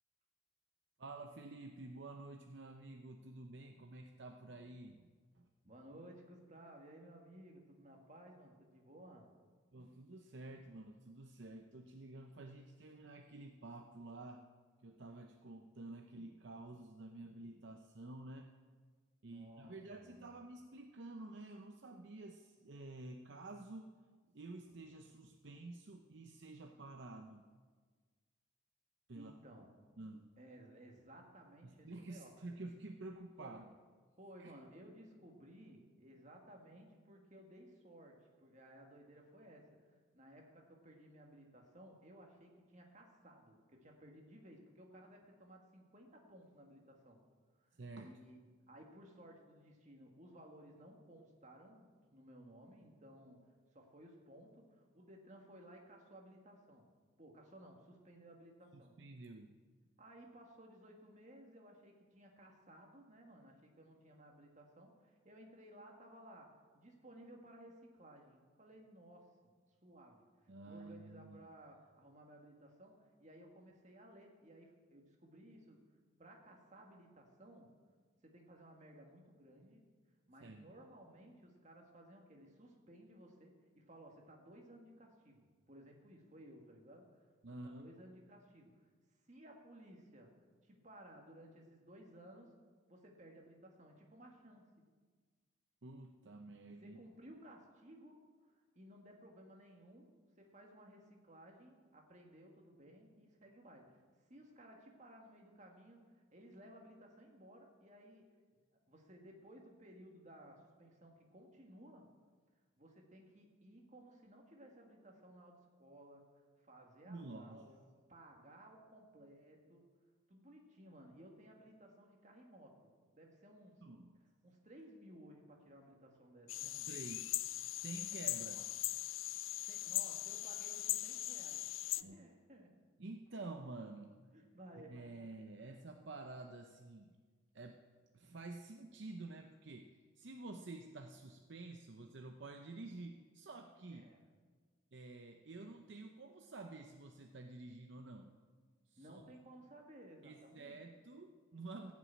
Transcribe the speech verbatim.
Fala Felipe, boa noite meu amigo, tudo bem? Como é que tá por aí? Boa noite, Gustavo. E aí, meu amigo? Tudo na paz, mano? Tudo de boa? Pô, tudo certo, mano, tudo certo. Tô te ligando pra gente terminar aquele papo lá que eu tava te contando, aquele caos da minha habilitação, né? E na Nossa, verdade você mano. tava me explicando, né? Eu não sabia, se- é, caso eu esteja suspenso e seja parado pela. Então, Hum. é exatamente esse o Explica isso B O. porque eu fiquei preocupado. Foi, foi, mano. Eu descobri exatamente porque eu dei sorte. Porque a doideira foi essa. Na época que eu perdi minha habilitação, eu achei que tinha caçado, que eu tinha perdido de vez, porque o cara deve ter tomado cinquenta pontos na habilitação. Certo. E aí, por sorte do destino, os valores não constaram no meu nome, então só foi os pontos. O Detran foi lá e cassou a habilitação. Pô, cassou não, suspendeu a habilitação. Suspendeu. Aí passou dezoito meses, eu achei que tinha cassado, né, mano? Achei que eu não tinha mais habilitação. Eu entrei lá, tava lá, disponível para reciclagem. Falei, nossa, suave. Vou organizar Ah. para arrumar minha habilitação. E aí eu comecei a ler. E aí eu descobri isso. Para caçar habilitação, você tem que fazer uma merda muito grande. Mas Certo. normalmente os caras fazem o quê? Eles suspendem você e falam, ó, você tá dois anos de castigo. Por exemplo, isso, foi eu, tá ligado? Você tá dois Aham. anos de castigo. Se a polícia te parar durante esses dois anos, você perde a habilitação. É tipo uma chance. Puta merda, Você hein? cumpriu o castigo e não der problema nenhum, você faz uma reciclagem, aprendeu, tudo bem, e segue o baile. Se os caras te parar no meio do caminho, eles levam a habilitação embora, e aí você, depois do período da suspensão que continua, você tem que ir como se não tivesse habilitação na autoescola, fazer as aulas, Nossa. pagar o completo, tudo bonitinho, mano. E eu tenho habilitação de carro e moto. Deve ser uns, Nossa. uns três mil hoje pra tirar uma habilitação dessa, né, mano? Três. Sem quebra. Nossa, cem- nossa, eu paguei oitocentos reais Então, mano, na época. é, essa parada assim é, faz sentido, né? Porque se você está suspenso, você não pode dirigir. Só que É, é, eu não tenho como saber se você está dirigindo ou não. não Só tem como saber, exatamente. exceto numa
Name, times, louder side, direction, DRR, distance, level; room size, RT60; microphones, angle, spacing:
voice 1, 1.0-5.1 5.3-5.5 9.7-14.5 14.8-18.5 19.2-23.9 24.2-27.5 29.1-29.3 30.0-30.3 31.6-33.7 34.4-34.5 47.7-48.1 58.7-59.5 70.5-71.4 80.4-80.7 87.4-87.9 95.8-97.0 117.0-117.6 123.8-124.2 126.6-127.4 127.7-128.6 132.0-132.3 133.0-134.2 134.9-137.2 137.5-137.8 138.1-144.1 144.9-148.3 148.9-149.2 150.2-151.9, right 2 dB, 60° right, 4 dB, 0.7 m, -50 dB
voice 2, 5.6-9.3 19.3-20.4 29.1-29.7 30.4-32.3 33.4-33.5 34.2-47.2 47.6-48.4 48.7-53.5 53.7-56.9 57.2-59.0 60.0-69.5 69.8-70.2 70.6-75.8 76.2-77.7 78.2-79.8 80.3-87.3 87.6-88.9 89.3-90.3 90.6-92.5 92.9-94.8 96.7-108.3 108.8-112.1 112.8-116.3 116.6-117.8 118.1-119.9 120.3-122.8 123.1-123.8 124.4-126.9 128.4-128.6 129.6-132.7 134.3-135.1 143.9-144.2 149.0-150.9, right 1 dB, 35° right, 1 dB, 1.9 m, -58 dB
sound 1, 126.5-132.0, left 16 dB, 70° left, 0.4 m, -40 dB
15.0 x 6.3 x 8.7 m, 1.5 s
head